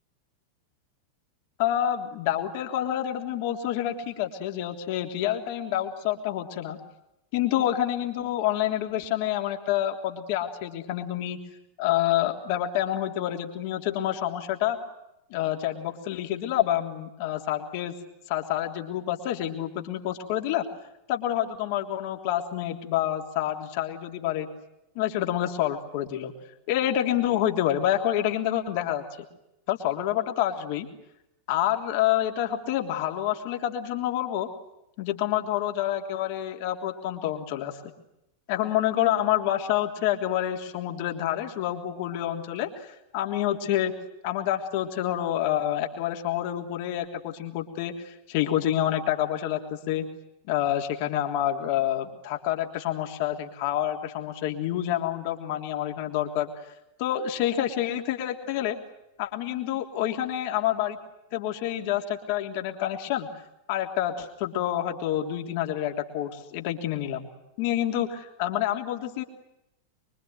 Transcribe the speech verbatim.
আহ ডাউটের কথা যেটা তুমি বলছো সেটা ঠিক আছে, যে হচ্ছে রিয়েল টাইম ডাউট সলভটা হচ্ছে না, কিন্তু ওখানে কিন্তু অনলাইন এডুকেশনে এমন একটা পদ্ধতি আছে যেখানে তুমি আহ ব্যাপারটা এমন হইতে পারে যে তুমি হচ্ছে তোমার সমস্যাটা চ্যাট বক্সে লিখে দিলা, বা স্যারকে স্যারের যে গ্রুপ আছে সেই গ্রুপে তুমি পোস্ট করে দিলা। তারপরে হয়তো তোমার কোনো ক্লাসমেট বা স্যার স্যারই যদি পারে আহ, সেটা তোমাকে সলভ করে দিল। এ- এটা কিন্তু হইতে পারে, বা এখন এটা কিন্তু এখন দেখা যাচ্ছে। তাহলে সলভের ব্যাপারটা তো আসবেই। আর আহ, এটা সব থেকে ভালো আসলে কাদের জন্য বলবো, যে তোমার ধরো যারা একেবারে আহ, প্রত্যন্ত অঞ্চলে আছে। এখন মনে করো আমার বাসা হচ্ছে একেবারে সমুদ্রের ধারে সুবা উপকূলীয় অঞ্চলে। আমি হচ্ছে আমাকে আসতে হচ্ছে ধরো আহ একেবারে শহরের উপরে একটা কোচিং করতে। সেই কোচিং এ অনেক টাকা পয়সা লাগতেছে। আহ সেখানে আমার আহ থাকার একটা সমস্যা আছে, খাওয়ার একটা সমস্যা, হিউজ অ্যামাউন্ট অফ মানি আমার এখানে দরকার। তো সেই খা- সেই দিক থেকে দেখতে গেলে আমি কিন্তু ওইখানে আমার বাড়িতে বসেই জাস্ট একটা ইন্টারনেট কানেকশন আর একটা ছোট হয়তো দুই তিন হাজারের একটা কোর্স এটাই কিনে নিলাম। নিয়ে কিন্তু আহ, মানে আমি বলতেছি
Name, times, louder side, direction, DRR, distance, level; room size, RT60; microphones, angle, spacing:
voice 1, 1.6-6.8 7.3-11.4 11.8-14.8 15.3-17.9 18.3-20.7 21.1-24.5 24.9-26.3 26.7-29.0 29.7-30.9 31.5-34.5 35.0-37.9 38.5-44.0 44.2-50.1 50.5-56.5 57.0-58.8 59.2-61.0 61.3-63.3 63.7-67.3 67.6-69.2, left 12 dB, 45° left, 4 dB, 3.3 m, -28 dB
24.5 x 24.0 x 9.4 m, 0.87 s
figure-of-eight pair, 90°, 0 cm